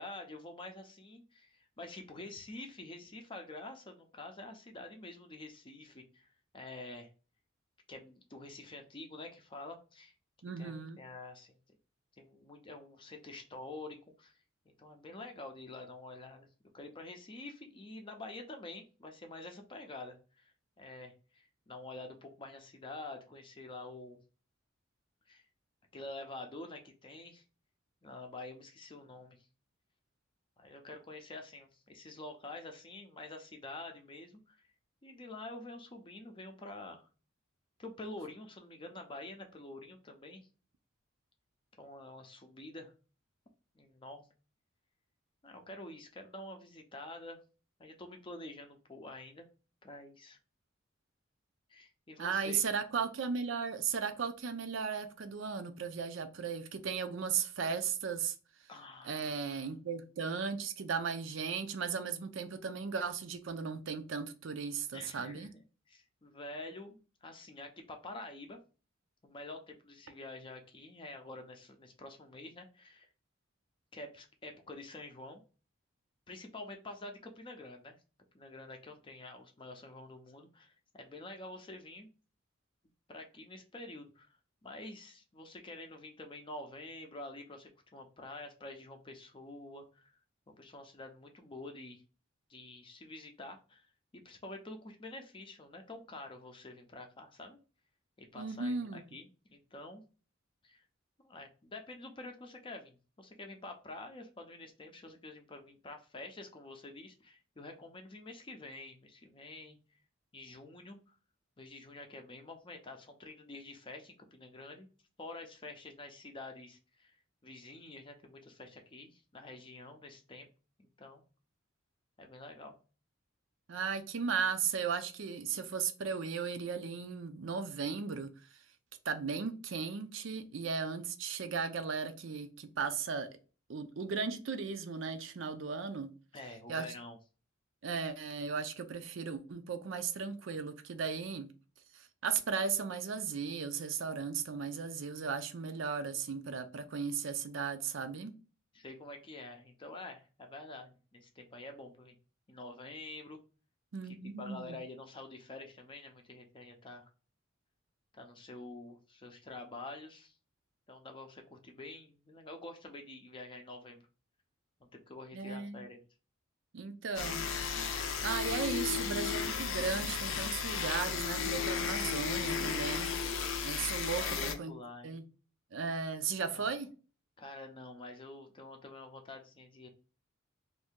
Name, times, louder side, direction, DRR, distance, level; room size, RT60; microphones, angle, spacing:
voice 1, 0.0-7.1 7.9-10.1 10.6-11.6 12.2-14.3 14.8-16.5 16.7-24.2 25.3-25.5 25.9-27.4 28.0-29.4 30.6-34.6 35.0-37.1 37.8-40.5 41.8-42.9 43.7-44.2 45.4-47.4 47.8-49.5 49.8-50.4 51.7-52.6 58.7-59.4 64.9-68.6 69.2-73.1 73.9-75.4 76.3-78.0 78.3-82.1 83.1-90.2 90.5-92.0 92.5-93.9 94.1-97.6 98.2-100.0 100.6-100.8 101.2-109.8 110.3-111.2 111.6-114.9 115.2-117.2 117.4-120.5 120.8-121.2 122.2-122.7 136.3-137.2 148.7-152.1 152.5-153.4 154.2-157.1 158.1-160.3 160.9-164.0 164.9-166.0 173.4-175.2 176.5-176.7 177.4-179.9, left 2 dB, 25° left, 5 dB, 0.5 m, -48 dB
voice 2, 10.4-11.0 52.2-58.3 59.0-65.5 98.3-99.0 123.7-128.3 129.1-133.3 133.7-136.1 136.7-136.9 137.8-141.5 141.9-148.3 153.9-154.8 165.3-165.8 166.7-167.4 168.2-173.1 173.6-174.7 175.0-175.2 175.7-176.9, right 5 dB, 70° right, 8 dB, 0.5 m, -36 dB
sound 1, 167.2-174.6, left 6 dB, 75° left, 0.5 m, -34 dB
2.7 x 2.6 x 3.5 m, 0.34 s
head